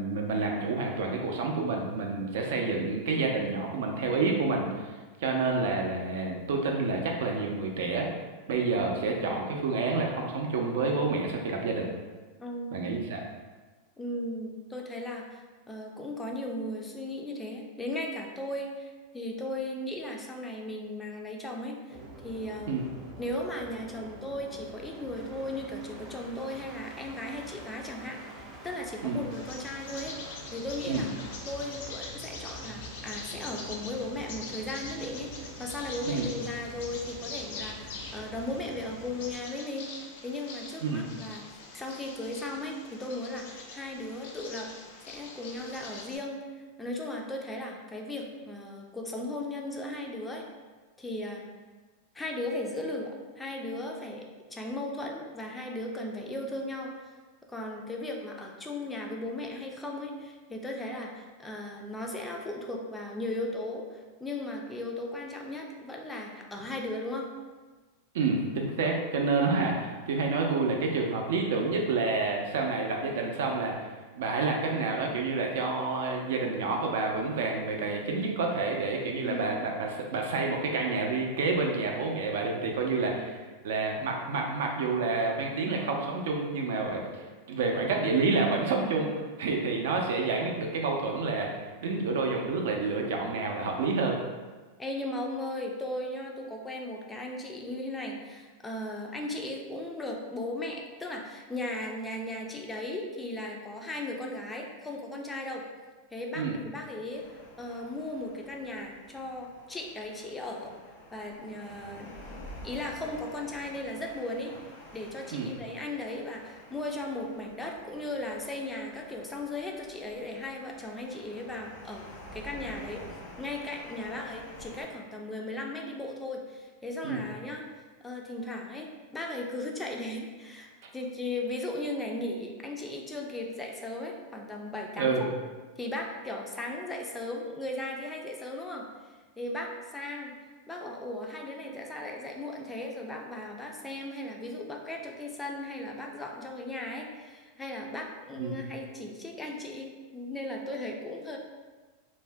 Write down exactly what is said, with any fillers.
mình mình làm chủ hoàn toàn cái cuộc sống của mình, mình sẽ xây dựng cái gia đình nhỏ của mình theo ý của mình. Cho nên là, là tôi tin là chắc là nhiều người trẻ bây giờ sẽ chọn cái phương án là không sống chung với bố mẹ sau khi lập gia đình. Ừm. Bạn nghĩ sao? Ừm, tôi thấy là ờ, cũng có nhiều người suy nghĩ như thế. Đến ngay cả tôi thì tôi nghĩ là sau này mình mà lấy chồng ấy thì ờ, Ừ. nếu mà nhà chồng tôi chỉ có ít người thôi, như kiểu chỉ có chồng tôi hay là em gái hay chị gái chẳng hạn, tức là chỉ có Ừ. một người con trai thôi ấy, thì tôi nghĩ là tôi vẫn sẽ chọn là à sẽ ở cùng với bố mẹ một thời gian nhất định ấy, và sau này bố mẹ mình già rồi thì có thể là ờ, đón bố mẹ về ở cùng nhà với mình. Thế nhưng mà trước Ừ. mắt là sau khi cưới xong ấy thì tôi muốn là hai đứa tự lập, sẽ cùng nhau ra ở riêng. Nói chung là tôi thấy là cái việc ờ, cuộc sống hôn nhân giữa hai đứa ấy thì ờ, hai đứa phải giữ lửa, hai đứa phải tránh mâu thuẫn và hai đứa cần phải yêu thương nhau. Còn cái việc mà ở chung nhà với bố mẹ hay không ấy thì tôi thấy là ờ, nó sẽ phụ thuộc vào nhiều yếu tố, nhưng mà cái yếu tố quan trọng nhất vẫn là ở hai đứa, đúng không? Ừ, chính xác. Cho nên là tôi hay nói vui là cái trường hợp lý tưởng nhất là sau này lập gia đình xong là bà hãy làm cách nào đó kiểu như là cho gia đình nhỏ của bà vững vàng về tài chính nhất có thể, để kiểu như là bà bà bà, bà xây một cái căn nhà riêng kế bên nhà bố mẹ bà đi, thì coi như là là mặc mặc mặc dù là mang tiếng là không sống chung nhưng mà về khoảng cách địa lý là vẫn sống chung, thì thì nó sẽ giải quyết được cái mâu thuẫn là đứng giữa đôi dòng nước là lựa chọn nào là hợp lý hơn. Ê nhưng mà ông ơi, tôi nhá, tôi có quen một cái anh chị như thế này. Ờ, anh chị cũng được bố mẹ, tức là nhà nhà nhà chị đấy thì là có hai người con gái, không có con trai đâu. Thế bác Ừ. bác ấy ờ, mua một cái căn nhà cho chị đấy chị ở, và ờ, ý là không có con trai nên là rất buồn ý, để cho chị Ừ. đấy anh đấy và mua cho một mảnh đất cũng như là xây nhà các kiểu xong xuôi hết cho chị ấy, để hai vợ chồng anh chị ấy vào ở cái căn nhà đấy ngay cạnh nhà bác ấy, chỉ cách khoảng tầm mười mười lăm mét đi bộ thôi. Thế xong Ừ. là nhá, ờ, thỉnh thoảng ấy bác ấy cứ chạy đến thì, thì, ví dụ như ngày nghỉ anh chị chưa kịp dậy sớm ấy, khoảng tầm bảy tám giờ Ừ. thì bác kiểu sáng dậy sớm, người già thì hay dậy sớm đúng không, thì bác sang bác bảo ủa hai đứa này tại sao lại dậy muộn thế, rồi bác vào bác xem, hay là ví dụ bác quét cho cái sân, hay là bác dọn trong cái nhà ấy, hay là bác Ừ. hay chỉ trích anh chị, nên là tôi thấy cũng hơi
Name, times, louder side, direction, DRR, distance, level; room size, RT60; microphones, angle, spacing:
voice 1, 0.0-8.1 8.5-11.9 12.7-13.2 22.7-22.9 29.0-29.2 30.9-31.1 36.1-36.3 40.8-41.0 68.1-73.8 74.1-89.1 89.4-94.2 106.3-106.5 115.3-115.5 127.0-127.2 135.0-135.3 148.4-148.6, right 3 dB, 80° right, 1 dB, 0.5 m, -29 dB
voice 2, 9.0-9.3 12.4-13.1 14.0-18.9 19.1-22.0 22.2-22.8 23.2-28.2 28.6-31.1 31.5-39.9 40.2-44.7 45.1-46.4 46.8-50.4 51.0-51.4 52.1-57.1 57.5-67.3 79.2-79.6 83.1-83.2 94.8-105.6 106.1-107.2 107.6-110.7 111.1-114.5 114.9-122.0 122.3-123.0 123.4-127.6 128.0-135.2 135.8-138.9 139.4-140.3 140.7-151.4, left 1 dB, 10° left, 0 dB, 0.3 m, -37 dB
sound 1, 21.9-39.3, right 1 dB, 25° right, 0.6 m, -46 dB
Bird vocalization bird call bird song, 29.3-46.2, left 3 dB, 70° left, 0.5 m, -44 dB
sound 2, 107.1-124.8, left 1 dB, 85° left, 0.9 m, -49 dB
2.6 x 2.1 x 3.3 m, 1.3 s
supercardioid pair, 155°, 0 cm